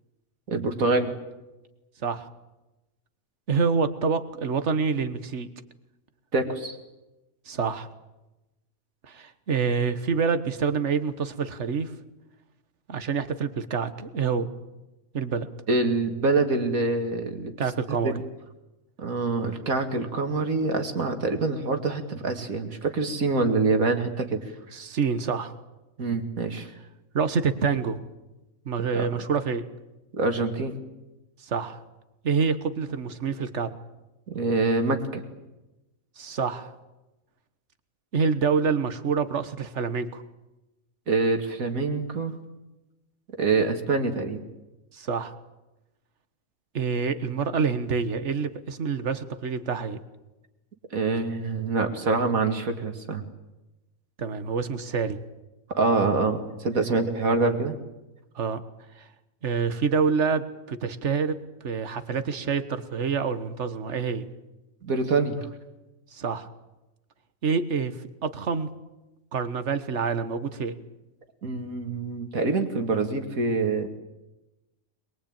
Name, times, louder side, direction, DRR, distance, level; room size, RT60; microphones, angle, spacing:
voice 1, 0.5-1.1 6.3-6.8 15.7-17.5 19.0-24.4 26.0-26.7 28.9-29.1 30.1-30.7 34.3-35.2 41.1-42.3 43.4-44.4 50.9-53.2 55.7-57.7 64.8-65.5 71.4-73.9, right 3 dB, 80° right, 5 dB, 2.6 m, -25 dB
voice 2, 3.5-5.5 7.5-7.9 9.1-11.9 12.9-14.5 15.1-15.5 17.6-18.2 24.7-25.5 27.1-28.0 28.6-29.6 31.5-31.8 32.2-33.7 36.2-36.7 38.1-40.2 44.9-45.3 46.7-50.0 54.2-55.2 56.9-57.0 58.3-58.6 59.4-61.4 61.6-64.2 66.1-66.5 67.4-68.0 68.2-68.7 69.3-70.7, right 5 dB, 55° right, 11 dB, 1.6 m, -27 dB
23.5 x 21.5 x 8.9 m, 1.0 s
omnidirectional pair, 1.4 m